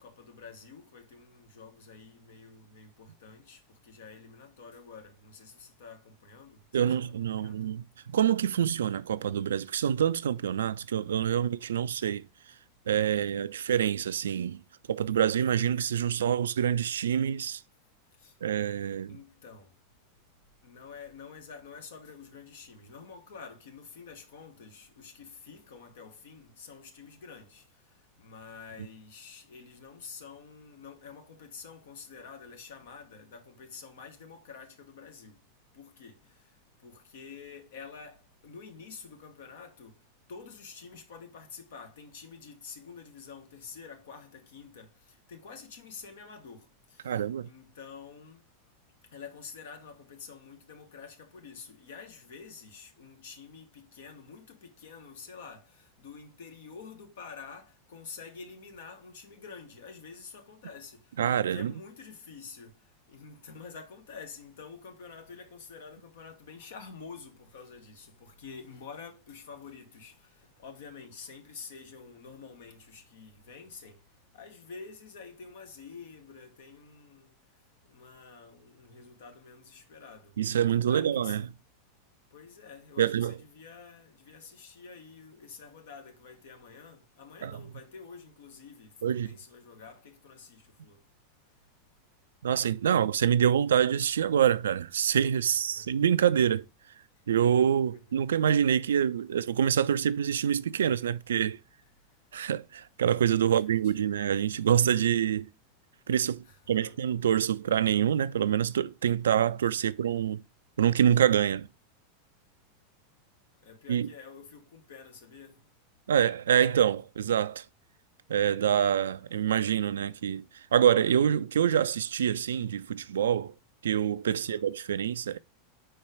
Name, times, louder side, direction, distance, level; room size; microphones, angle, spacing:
voice 1, 0.0-7.7 18.2-18.3 19.1-19.7 20.6-27.6 28.2-35.4 35.7-36.2 36.8-39.9 40.3-44.9 45.3-46.7 46.9-48.4 49.1-61.0 61.4-62.7 63.1-74.0 74.3-77.3 77.9-80.3 80.8-81.4 82.3-91.0 95.7-95.9 97.9-98.0 103.4-104.2 106.4-107.0 109.8-109.9 113.6-115.6 124.3-124.6, left 5 dB, 60° left, 1.2 m, -48 dB
voice 2, 6.7-7.8 8.1-12.2 12.9-14.6 14.9-17.6 18.4-19.2 47.0-47.5 61.2-61.7 80.4-81.4 83.0-83.3 87.4-87.6 89.0-89.3 92.4-96.6 97.3-101.6 102.3-105.5 106.1-110.4 110.8-111.7 113.9-114.1 116.1-117.7 118.3-123.5 123.8-125.4, right 9 dB, 70° right, 0.3 m, -26 dB
4.8 x 4.4 x 4.7 m
figure-of-eight pair, 85°, 0 cm